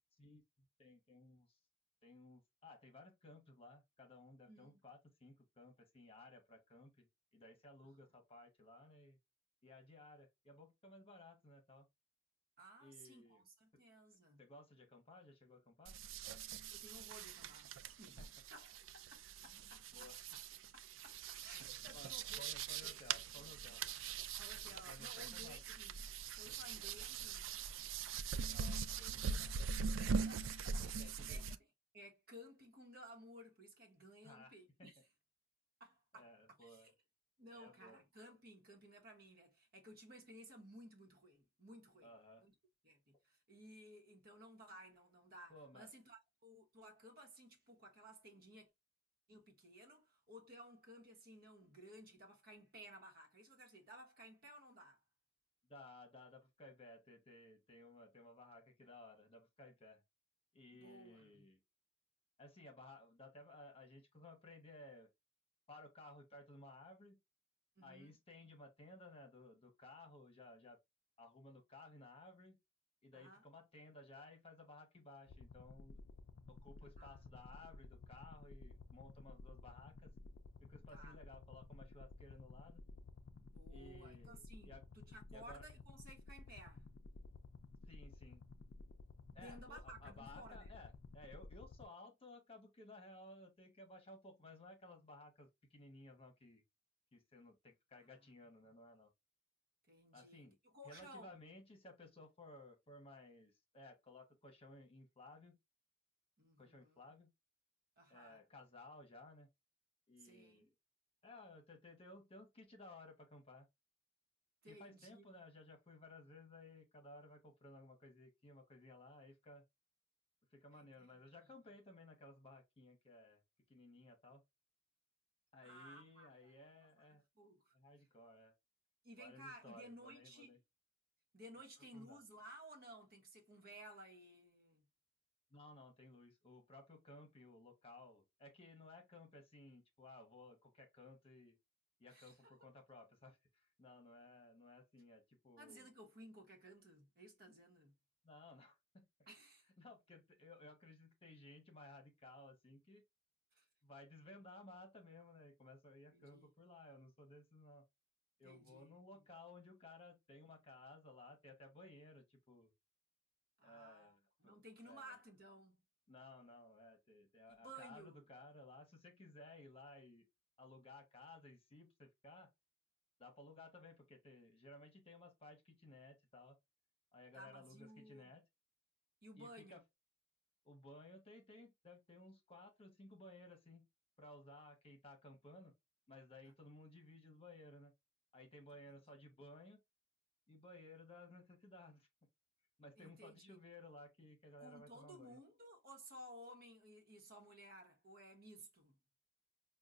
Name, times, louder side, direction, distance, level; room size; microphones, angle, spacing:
voice 1, 0.8-1.6 2.0-7.1 7.3-9.2 9.6-11.9 12.8-13.4 14.4-16.0 18.2-18.3 19.5-19.6 19.9-20.2 21.9-23.8 24.9-25.6 28.5-29.6 30.8-31.6 34.2-34.9 36.1-36.9 37.5-38.0 42.0-42.4 45.5-45.9 55.7-60.0 60.5-61.6 62.4-65.1 65.7-67.2 67.8-70.8 71.2-72.6 73.0-76.0 76.5-80.1 80.6-82.8 83.7-84.8 85.3-85.6 87.9-88.4 89.3-96.6 97.1-99.1 100.1-100.5 100.8-105.6 106.6-107.3 108.1-109.5 110.1-110.7 111.2-113.7 114.6-119.6 120.5-123.4 123.7-124.4 125.5-127.2 127.7-128.5 129.1-130.6 131.9-132.2 135.5-141.6 142.0-145.9 148.2-149.1 149.8-153.0 153.8-157.8 158.4-162.7 163.6-165.2 166.1-170.2 170.6-172.5 173.2-176.6 177.1-178.4 179.4-179.8 180.6-183.9 184.2-185.7 186.1-187.9 188.3-189.8 190.5-192.1 192.8-195.4, left 2 dB, 30° left, 1.0 m, -58 dB
voice 2, 4.5-4.8 7.8-8.1 12.6-14.4 16.7-17.7 18.0-18.8 19.7-20.5 21.4-22.5 22.8-23.0 24.3-26.0 26.3-27.5 30.0-31.5 31.9-35.0 35.8-36.9 37.4-42.5 42.8-48.7 49.3-55.0 60.7-61.4 67.8-68.1 73.1-73.5 77.0-77.2 77.5-77.9 80.9-81.2 83.4-86.9 89.3-90.7 99.9-101.4 106.4-107.0 108.0-108.4 110.2-110.7 114.6-115.4 120.7-121.4 125.6-126.5 126.8-127.7 129.0-130.5 131.3-134.8 142.1-142.6 145.6-147.9 149.3-149.7 153.5-153.6 156.1-156.5 158.4-159.2 163.6-164.1 164.4-165.8 167.5-168.2 177.3-178.3 179.2-179.8 188.9-189.0 193.0-193.6 194.6-198.9, right 1 dB, 50° right, 1.1 m, -58 dB
sound 1, 15.9-31.6, right 6 dB, 75° right, 0.3 m, -43 dB
sound 2, 75.3-91.8, left 3 dB, 65° left, 0.4 m, -56 dB
5.3 x 2.3 x 2.4 m
head